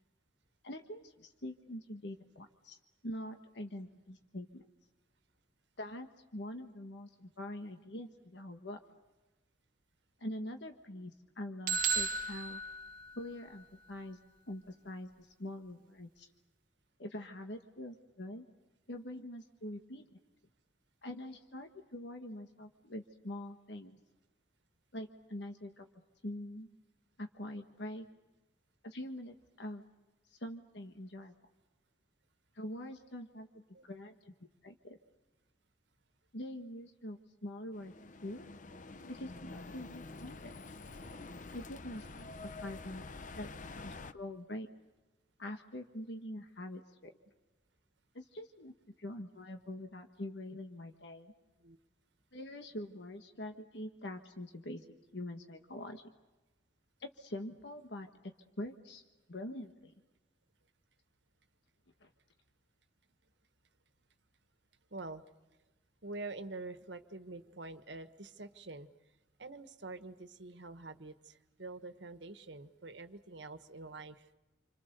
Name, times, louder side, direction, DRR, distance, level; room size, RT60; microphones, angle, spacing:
voice 1, 0.6-2.8 3.0-4.6 5.8-8.8 10.2-12.6 13.1-14.2 14.5-16.3 17.0-18.4 18.9-20.2 21.0-24.0 24.9-25.9 26.2-26.7 27.2-28.1 28.8-29.8 30.3-31.3 32.5-34.3 34.6-35.0 36.3-37.9 38.2-38.5 39.1-40.6 41.5-43.0 43.4-43.5 43.7-44.7 45.4-47.1 48.1-51.3 52.3-54.8 55.1-56.0 57.0-58.1 58.6-59.0 59.3-59.9 62.0-62.1, left 1 dB, 70° left, 5 dB, 1.5 m, -44 dB
sound 1, 11.7-13.6, right 5 dB, 50° right, 0.8 m, -35 dB
sound 2, 37.7-44.1, left 3 dB, 45° left, 0.8 m, -48 dB
voice 2, 64.9-65.2 66.0-68.9 69.4-74.3, right 3 dB, 75° right, 9 dB, 1.5 m, -46 dB
28.0 x 26.0 x 6.8 m, 1.1 s
head